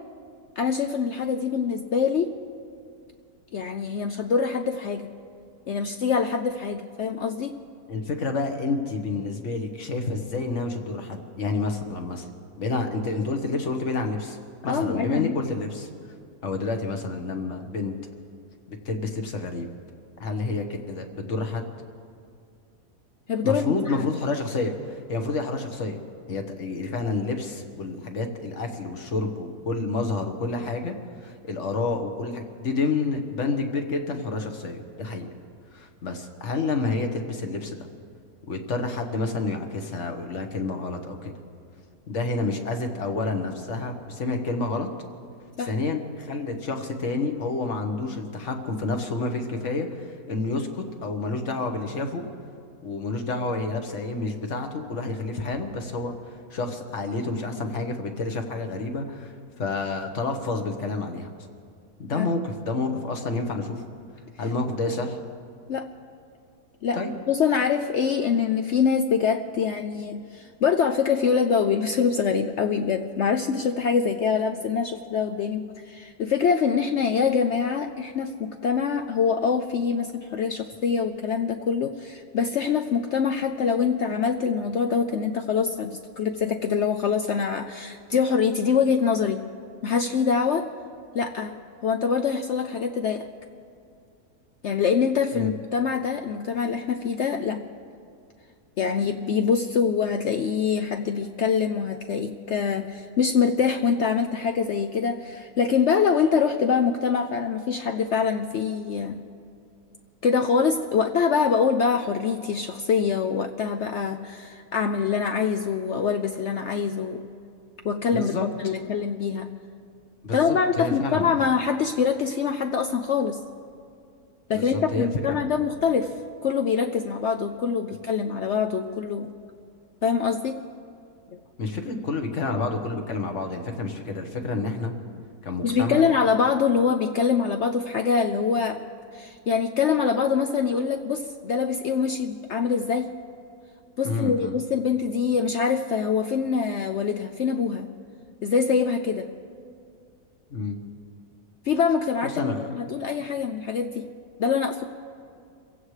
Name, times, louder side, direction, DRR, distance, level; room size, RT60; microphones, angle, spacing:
voice 1, 0.6-2.3 3.5-5.1 5.7-7.6 14.6-15.4 23.3-24.1 45.6-45.7 62.1-62.3 65.7-65.9 66.8-67.0 67.3-89.4 89.8-90.7 91.1-93.3 94.6-97.7 98.8-109.2 110.2-117.2 117.8-119.5 120.3-123.4 124.5-126.1 126.4-129.3 130.0-130.6 131.3-131.4 135.1-135.2 135.6-138.8 139.1-143.1 144.0-147.9 148.4-149.3 151.6-154.1 154.4-154.8, left 6 dB, 70° left, 6 dB, 0.7 m, -24 dB
voice 2, 7.9-12.3 12.6-14.4 14.6-15.9 16.4-17.9 18.7-19.7 20.2-21.7 23.4-26.0 26.3-30.9 31.2-35.3 35.7-37.8 38.5-41.4 42.1-44.9 45.6-52.2 52.8-56.1 56.5-61.3 62.0-63.9 64.4-65.2 66.9-67.1 95.3-95.5 118.1-118.4 120.2-121.3 124.5-125.4 131.6-134.9 135.4-136.1 144.0-144.5 150.5-150.8 152.2-152.7, left 3 dB, 50° left, 5 dB, 1.5 m, -29 dB
28.0 x 16.0 x 3.3 m, 2.3 s
omnidirectional pair, 1.7 m